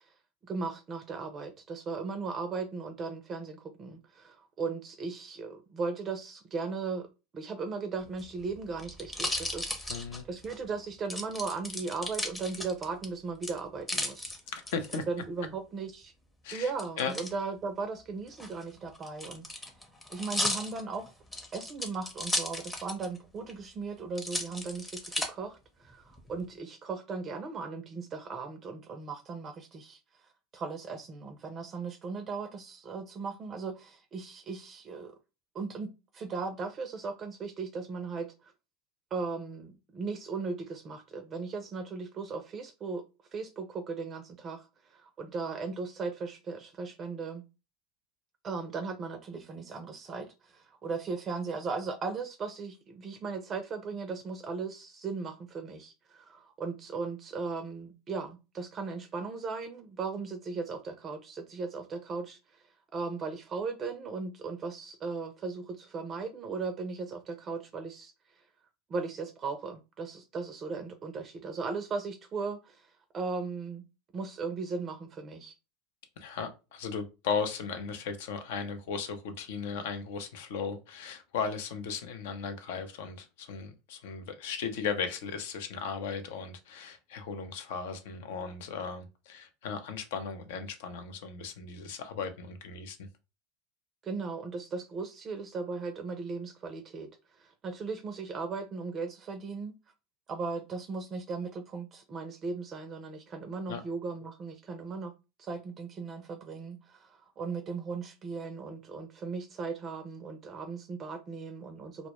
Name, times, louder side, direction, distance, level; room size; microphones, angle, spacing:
voice 1, 0.4-7.1 7.3-10.0 10.3-14.3 14.9-16.1 16.5-19.5 20.1-21.1 21.5-30.0 30.5-35.1 35.5-35.9 36.1-38.5 39.1-43.0 43.3-44.6 44.9-47.4 48.4-62.4 62.9-68.1 68.9-72.9 73.1-73.8 74.1-75.5 94.0-97.1 97.4-99.7 100.3-105.1 105.4-112.1, right 4 dB, 35° right, 0.4 m, -37 dB
sound 1, 8.0-10.6 11.1-13.1 13.4-15.0 16.8-17.3 18.3-23.2 23.5-23.6 24.1-25.3 25.9-26.4, left 1 dB, 10° left, 0.6 m, -35 dB
voice 2, 9.8-10.3 14.5-15.0 16.4-16.7 17.0-17.1 76.2-93.0 103.7-103.8, left 5 dB, 70° left, 0.5 m, -36 dB
2.1 x 2.0 x 2.9 m
hypercardioid pair, 95°, 0 cm